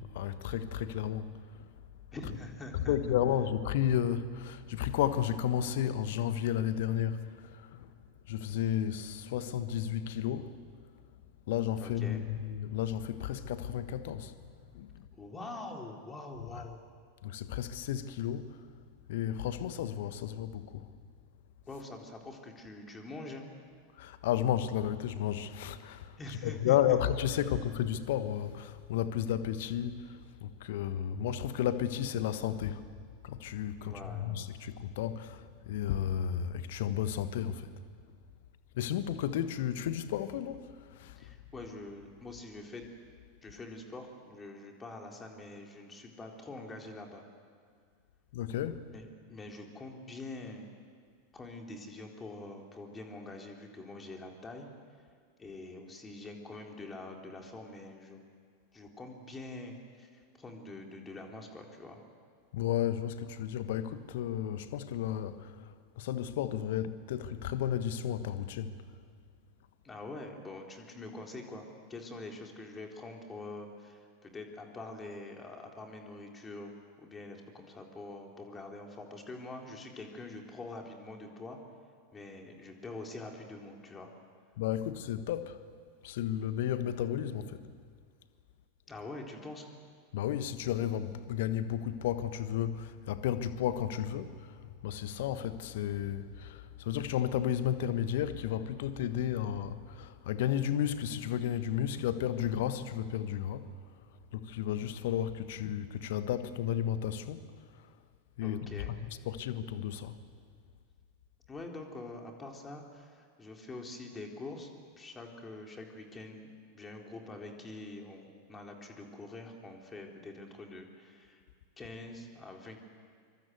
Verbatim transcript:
Ouais, très, très clairement. Très clairement, j'ai pris, euh, j'ai pris quoi quand j'ai commencé en janvier l'année dernière? Je faisais soixante-dix-huit kilos. Là, j'en fais, Ok. là, j'en fais presque quatre-vingt-quatorze. Waouh, waouh, waouh. Donc c'est presque seize kilos. Et franchement, ça se voit, ça se voit beaucoup. Waouh, ça, ça prouve que tu, tu manges, hein. Ah, je mange, la vérité, je mange. Je mange bien. Et après, tu sais, quand on fait du sport, on, on a plus d'appétit. Donc, euh, moi, je trouve que l'appétit, c'est la santé. Quand tu, quand tu Ouais. manges, c'est que tu es content et, euh, et que tu es en bonne santé, en fait. Et sinon, de ton côté, tu, tu fais du sport un peu, non? Ouais, je, moi aussi, je fais, je fais le sport. Je, je pars à la salle, mais je ne suis pas trop engagé là-bas. Ok. Mais, mais je compte bien prendre une décision pour, euh, pour bien m'engager, vu que moi, j'ai la taille et aussi j'ai quand même de la, de la forme, mais je, je compte bien prendre de, de, de la masse, quoi, tu vois. Ouais, je vois ce que tu veux dire. Bah écoute, euh, je pense que la, la salle de sport devrait être une très bonne addition à ta routine. Ah ouais, bon, tu, tu me conseilles quoi? Quelles sont les choses que je vais prendre pour, euh, peut-être à part les, à part mes nourritures ou bien des trucs comme ça pour, pour garder en forme? Parce que moi, je suis quelqu'un, je prends rapidement de poids, mais je perds aussi rapidement, tu vois. Bah écoute, c'est top. C'est le meilleur métabolisme en fait. Ah ouais, tu penses? Bah oui, si tu arrives à gagner beaucoup de poids quand tu veux et à perdre du poids quand tu le veux, bah c'est ça en fait. C'est... Ça veut dire que tu as un métabolisme intermédiaire qui va plutôt t'aider à, à gagner du muscle si tu veux gagner du muscle et à perdre du gras si tu veux perdre du gras. Donc il va juste falloir que tu, que tu adaptes ton alimentation et ton Ok. pratique sportive autour de ça. Ouais, donc euh, à part ça, je fais aussi des courses. Chaque, euh, chaque week-end, j'ai un groupe avec qui on a l'habitude de courir. On fait peut-être entre de quinze à vingt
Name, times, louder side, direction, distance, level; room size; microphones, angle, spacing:
voice 1, 0.1-1.3 2.7-7.9 8.3-10.5 11.5-14.3 14.7-14.9 16.5-16.6 17.2-18.6 19.1-20.9 24.0-32.9 33.2-37.7 38.8-40.7 41.0-41.1 48.3-48.8 62.5-65.5 66.0-68.8 84.6-85.6 86.0-87.7 90.1-94.3 94.8-103.6 104.3-107.5 108.4-109.0 109.3-110.1, left 10 dB, 55° left, 1.4 m, -33 dB
voice 2, 2.1-3.1 11.8-12.2 15.1-16.8 21.7-23.5 26.2-27.0 33.8-34.3 41.2-42.9 43.4-47.2 48.9-50.7 51.3-54.7 55.4-58.2 58.7-62.0 69.8-76.7 77.0-81.6 82.1-84.1 88.9-89.6 108.4-108.9 111.5-114.7 115.0-121.4 121.8-122.8, left 2 dB, 15° left, 4.0 m, -45 dB
25.5 x 24.5 x 8.1 m
figure-of-eight pair, 85°, 0 cm